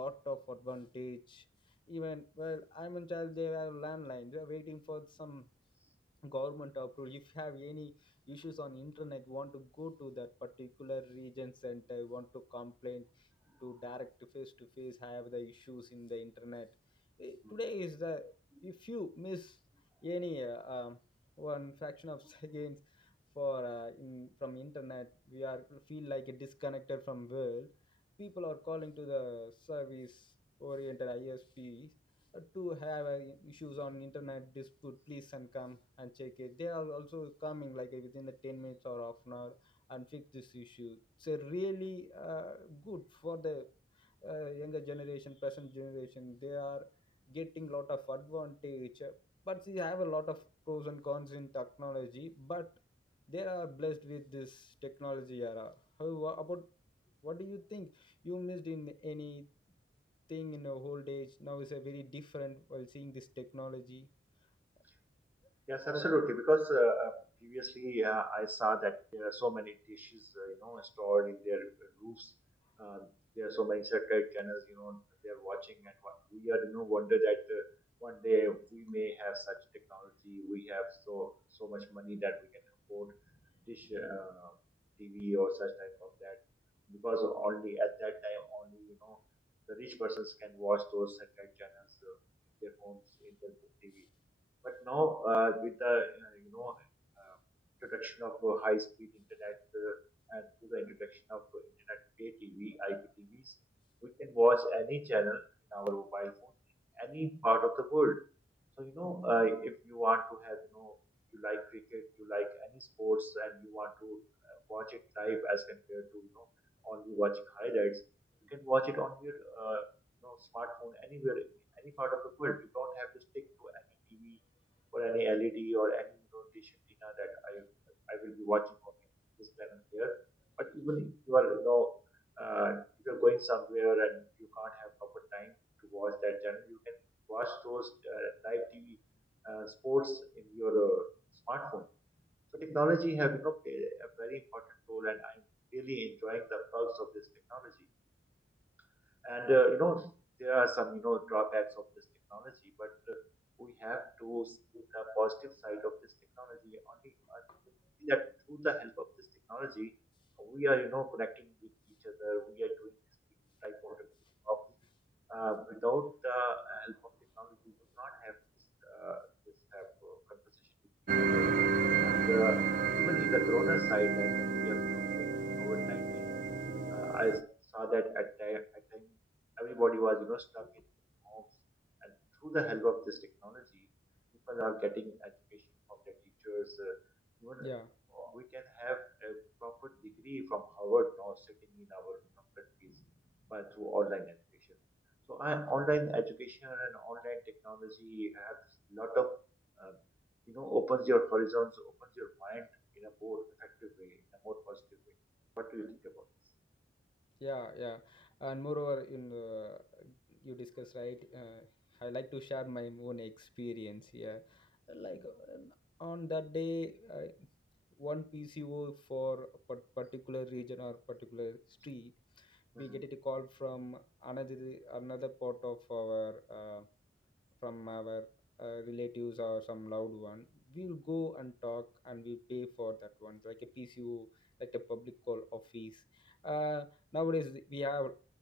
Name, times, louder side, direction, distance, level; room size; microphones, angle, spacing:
voice 1, 0.0-1.4 1.9-5.5 6.2-7.9 8.3-13.1 13.6-16.7 17.2-18.3 18.6-19.6 20.0-21.0 21.4-22.8 23.3-27.7 28.2-30.2 30.6-31.9 32.3-39.5 39.9-43.7 44.2-46.9 47.3-49.1 49.5-52.7 53.3-56.7 57.2-59.5 60.3-64.1 157.5-157.6 180.6-180.7 187.6-187.9 192.9-193.0 207.4-210.1 210.4-211.7 212.0-215.7 216.0-217.3 218.0-222.1 222.4-226.9 227.6-228.3 228.6-234.3 234.6-238.2, left 2 dB, 30° left, 1.0 m, -41 dB
voice 2, 65.7-72.3 72.8-73.1 73.4-77.7 78.0-79.6 79.9-81.3 81.6-82.5 82.9-83.1 83.7-84.5 85.0-86.4 86.9-89.2 89.7-92.2 92.6-93.5 93.8-93.9 94.6-96.8 97.2-97.4 97.8-100.0 100.3-101.6 101.9-103.5 104.0-105.4 105.7-106.5 107.0-108.2 108.8-111.0 111.3-114.2 114.5-116.4 116.8-118.0 118.5-119.9 120.2-121.5 121.8-123.8 124.1-124.4 124.9-126.7 127.0-127.7 128.1-128.9 129.4-130.2 130.6-132.0 132.4-134.2 134.6-135.5 135.9-137.0 137.3-139.0 139.4-141.1 141.5-141.9 142.5-145.4 145.7-147.7 149.2-150.1 150.4-152.0 152.3-153.2 153.6-156.0 156.4-157.0 157.3-157.4 158.0-159.9 160.4-161.5 162.0-162.9 163.6-164.1 164.5-164.6 165.3-166.9 167.4-167.5 168.0-168.4 168.9-169.3 169.7-170.2 172.0-175.3 175.6-176.0 176.9-178.6 178.9-179.1 179.6-180.7 181.3-181.5 182.0-182.1 182.4-183.6 184.5-185.6 186.1-186.2 186.4-187.0 187.4-187.7 188.1-191.5 191.7-192.2 192.8-192.9 193.5-194.3 195.3-198.6 198.9-199.4 199.8-200.0 200.5-202.7 203.0-204.2 204.4-204.8 205.6-206.2 222.8-222.9, right 1 dB, 10° right, 0.7 m, -35 dB
sound 1, 171.1-177.4, right 5 dB, 50° right, 0.8 m, -31 dB
9.3 x 6.9 x 8.5 m
head